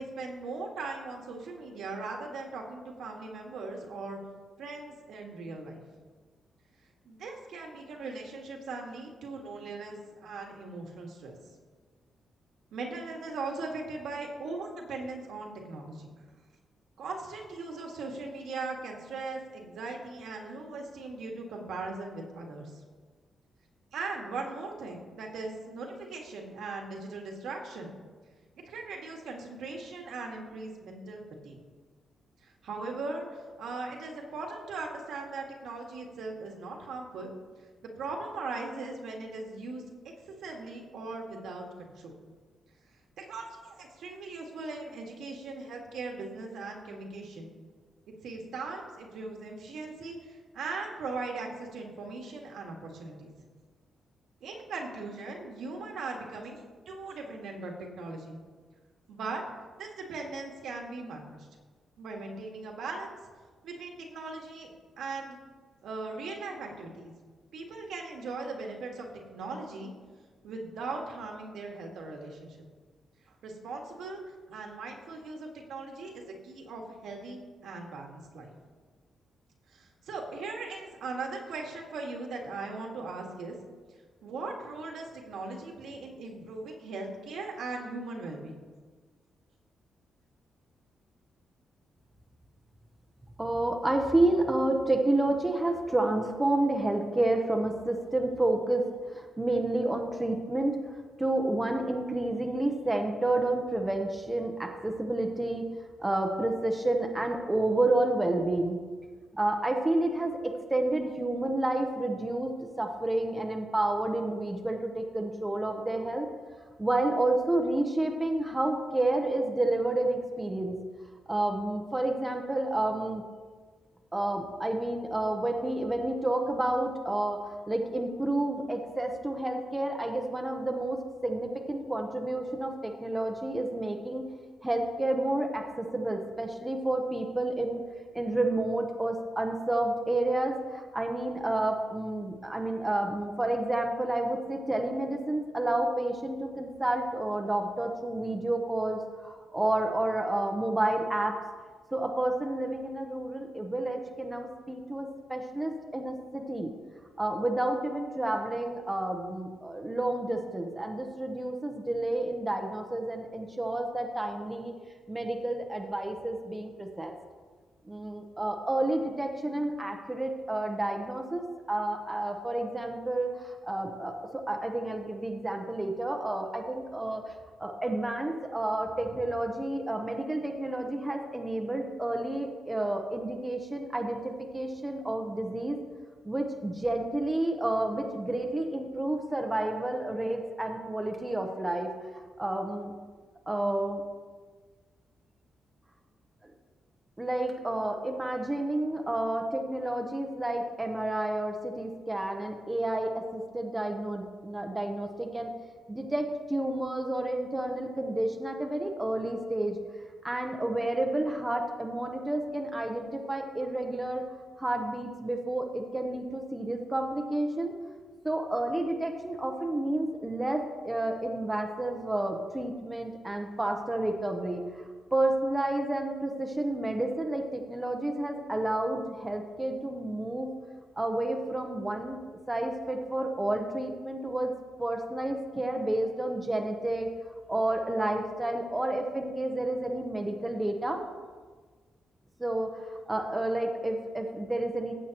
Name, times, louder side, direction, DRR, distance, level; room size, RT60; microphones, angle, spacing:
voice 1, 0.0-4.2 4.6-5.8 7.0-11.4 12.7-16.1 17.0-22.7 23.9-27.9 28.6-31.6 32.4-37.3 37.8-39.8 40.2-41.6 42.0-42.2 43.2-47.5 48.2-53.3 54.4-58.4 59.1-59.4 59.8-61.5 62.0-63.2 63.6-64.7 65.0-65.4 65.8-67.1 67.5-69.9 70.4-72.5 73.4-74.2 74.5-78.5 79.7-83.6 84.2-88.6, right 3 dB, 85° right, 1 dB, 1.7 m, -39 dB
voice 2, 93.4-100.8 101.2-105.6 106.0-108.8 109.3-112.5 112.8-116.3 116.8-120.8 121.3-123.2 124.1-134.2 134.6-137.8 138.1-151.4 151.9-156.7 157.2-164.7 165.1-167.2 167.8-177.2 177.6-185.8 186.2-191.9 192.4-192.9 193.5-194.0 196.4-196.5 197.2-205.5 205.9-209.8 210.2-214.2 214.6-217.7 218.2-224.6 225.1-230.5 231.0-232.2 232.5-234.5 234.8-237.1 237.5-241.0 242.4-242.8 243.1-244.9, right 1 dB, 10° right, 3 dB, 0.8 m, -30 dB
15.0 x 8.0 x 2.9 m, 1.5 s
wide cardioid pair, 165°, 0 cm